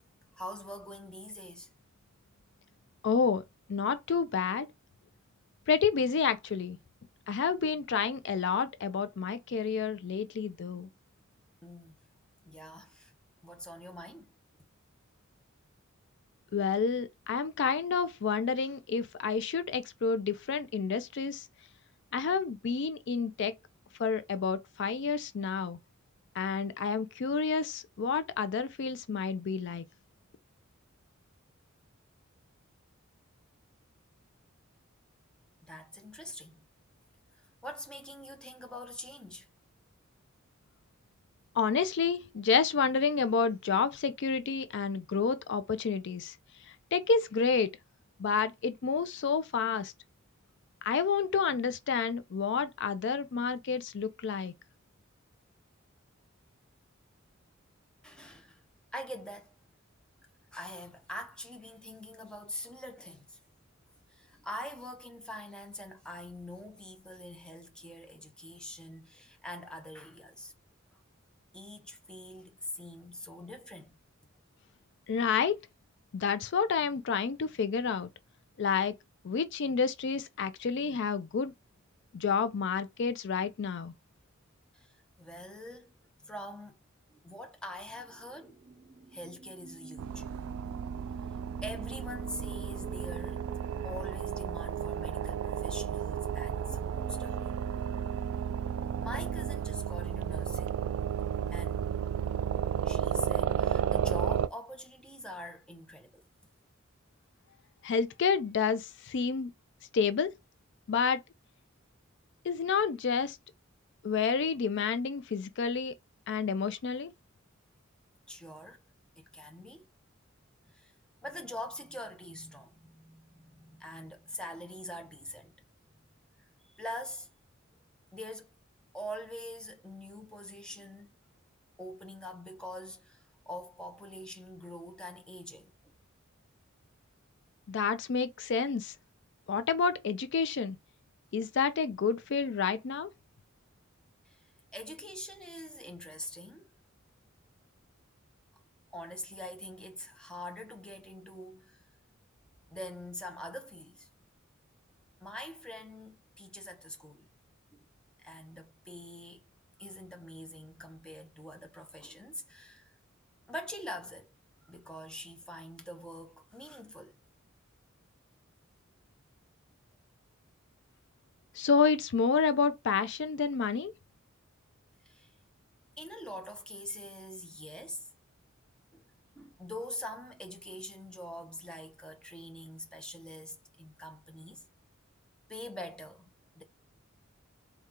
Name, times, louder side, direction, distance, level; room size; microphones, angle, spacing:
voice 1, 0.3-1.7 11.6-11.9 12.4-13.1 13.4-14.3 35.6-36.6 37.6-39.5 58.0-58.6 58.9-59.6 60.5-63.4 64.1-70.5 71.5-74.0 84.7-86.8 87.1-88.5 89.1-90.3 91.2-93.4 93.8-97.4 99.0-100.8 101.5-102.0 102.8-106.3 118.3-118.8 119.3-119.9 120.7-120.9 121.2-125.6 126.6-127.3 128.1-128.5 128.9-131.1 131.8-135.9 144.3-144.4 144.7-146.7 148.9-151.8 152.7-154.1 155.2-157.3 158.2-159.4 159.8-162.9 163.5-164.3 164.7-167.1 175.0-175.3 176.0-178.1 178.9-179.0 179.4-184.6 185.5-186.6, left 1 dB, 5° left, 0.8 m, -44 dB
voice 2, 3.0-3.4 3.7-4.7 5.7-6.8 7.3-10.9 16.5-21.5 22.1-23.5 24.0-25.8 26.4-29.8 41.5-46.4 46.9-47.8 48.2-49.9 50.8-54.5 75.1-75.6 76.1-78.1 78.6-78.9 79.2-81.5 82.1-83.9 107.8-109.5 109.9-110.3 110.9-111.2 112.4-113.4 114.0-115.9 116.3-117.1 137.7-138.9 139.5-140.8 141.3-143.1 171.5-173.9, left 5 dB, 60° left, 0.4 m, -29 dB
sound 1, 87.8-99.5, right 5 dB, 40° right, 0.6 m, -44 dB
Helicopter Flyby, 90.0-104.5, right 8 dB, 90° right, 0.3 m, -33 dB
4.2 x 2.3 x 3.6 m
head